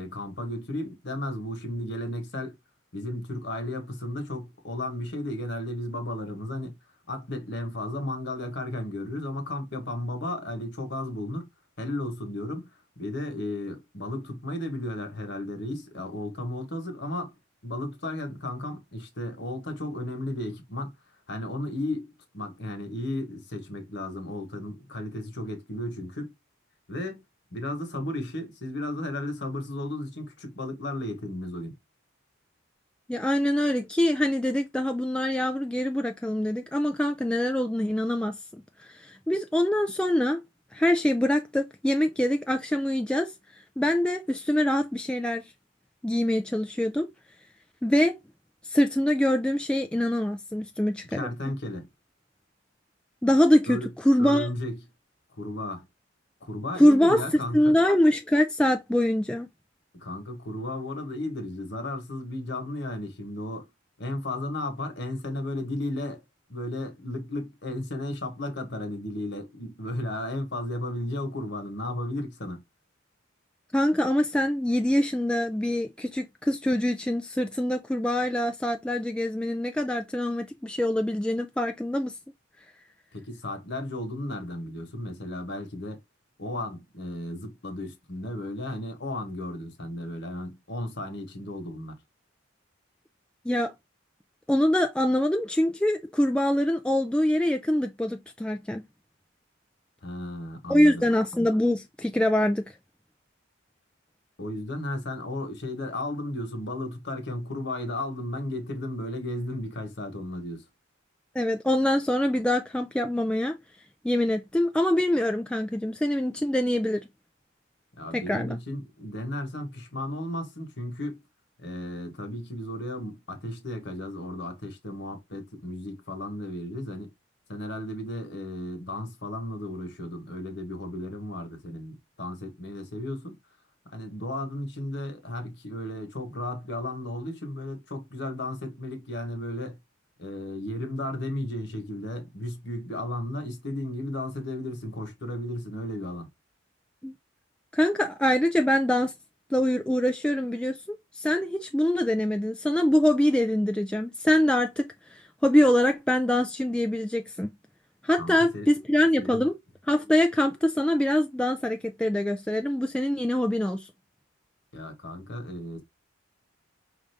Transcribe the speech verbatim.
e, kampa götüreyim demez. Bu şimdi geleneksel bizim Türk aile yapısında çok olan bir şey değil. Genelde biz babalarımız hani atletle en fazla mangal yakarken görürüz ama kamp yapan baba hani çok az bulunur. Helal olsun diyorum. Bir de e, balık tutmayı da biliyorlar herhalde reis. Ya, olta molta hazır ama balık tutarken kankam işte olta çok önemli bir ekipman. Hani onu iyi tutmak yani iyi seçmek lazım. Oltanın kalitesi çok etkiliyor çünkü. Ve biraz da sabır işi. Siz biraz da herhalde sabırsız olduğunuz için küçük balıklarla yetindiniz o gün. Ya aynen öyle ki hani dedik daha bunlar yavru geri bırakalım dedik. Ama kanka neler olduğuna inanamazsın. Biz ondan sonra her şeyi bıraktık. Yemek yedik. Akşam uyuyacağız. Ben de üstüme rahat bir şeyler giymeye çalışıyordum. Ve sırtımda gördüğüm şeye inanamazsın üstüme çıkarıp. Kertenkele, Daha da kötü. ör- Kurbağa. örümcek, kurbağa. Kurbağa iyidir Kurbağa ya kanka. sırtımdaymış kaç saat boyunca. Kanka kurbağa bu arada iyidir. İşte zararsız bir canlı yani şimdi o en fazla ne yapar? Ensene böyle diliyle böyle lık lık ensene şaplak atar hani diliyle. Böyle en fazla yapabileceği o kurbağanın. Ne yapabilir ki sana? Kanka ama sen yedi yaşında bir küçük kız çocuğu için sırtında kurbağayla saatlerce gezmenin ne kadar travmatik bir şey olabileceğinin farkında mısın? Peki saatlerce olduğunu nereden biliyorsun? Mesela belki de o an e, zıpladı üstünde böyle hani o an gördün sen de böyle hemen on saniye içinde oldu bunlar. Ya onu da anlamadım çünkü kurbağaların olduğu yere yakındık balık tutarken. Ha, O yüzden anladım. aslında bu fikre vardık. O yüzden ha sen o şeyde aldım diyorsun balığı tutarken kurbağayı da aldım ben getirdim böyle gezdim birkaç saat onunla diyorsun. Evet, ondan sonra bir daha kamp yapmamaya yemin ettim. Ama bilmiyorum kankacığım. Senin için deneyebilirim Ya benim tekrardan. için denersen pişman olmazsın çünkü e, tabii ki biz oraya ateşte yakacağız. Orada ateşte muhabbet, müzik falan da veririz. Hani sen herhalde bir de e, dans falanla da uğraşıyordun. Öyle de bir hobilerin vardı senin. Dans etmeyi de seviyorsun. Hani doğanın içinde her iki öyle çok rahat bir alanda olduğu için böyle çok güzel dans etmelik yani böyle e, yerim dar demeyeceğin şekilde büyük bir alanda istediğin gibi dans edebilirsin, koşturabilirsin öyle bir alan. Kanka ayrıca ben dansla uğra- uğraşıyorum biliyorsun. Sen hiç bunu da denemedin. Sana bu hobiyi de edindireceğim. Sen de artık hobi olarak ben dansçıyım diyebileceksin. Kanka Hatta se- biz plan senin yapalım. Haftaya kampta sana biraz dans hareketleri de gösterelim. Bu senin yeni hobin olsun. ya kanka e,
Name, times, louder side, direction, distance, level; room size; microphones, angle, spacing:
voice 1, 0.0-2.5 2.9-6.8 7.1-11.5 11.8-12.7 13.0-17.3 17.6-20.9 21.3-26.3 26.9-27.2 27.5-31.7 51.1-51.9 53.7-53.9 54.2-54.8 55.3-55.9 56.4-57.8 59.9-63.7 64.0-66.2 66.5-72.6 83.1-86.0 86.4-91.9 100.0-101.1 104.4-110.6 118.0-121.2 121.6-127.1 127.5-133.4 133.9-139.8 140.2-146.3 158.2-158.7 159.2-159.5 164.7-165.8, left 1 dB, 60° left, 1.2 m, -34 dB
voice 2, 33.1-38.4 39.0-40.4 40.7-43.3 43.8-45.4 46.0-47.1 47.8-48.2 48.7-51.3 53.2-53.8 54.0-54.5 56.8-59.5 73.7-82.1 93.5-93.7 94.5-98.8 100.7-102.6 111.4-113.6 114.0-117.0 118.1-118.6 147.0-147.1 147.7-149.1 149.5-154.9 155.4-157.5 158.0-159.6 159.9-163.9, left 1 dB, 5° left, 0.3 m, -24 dB
5.1 x 2.6 x 3.3 m
head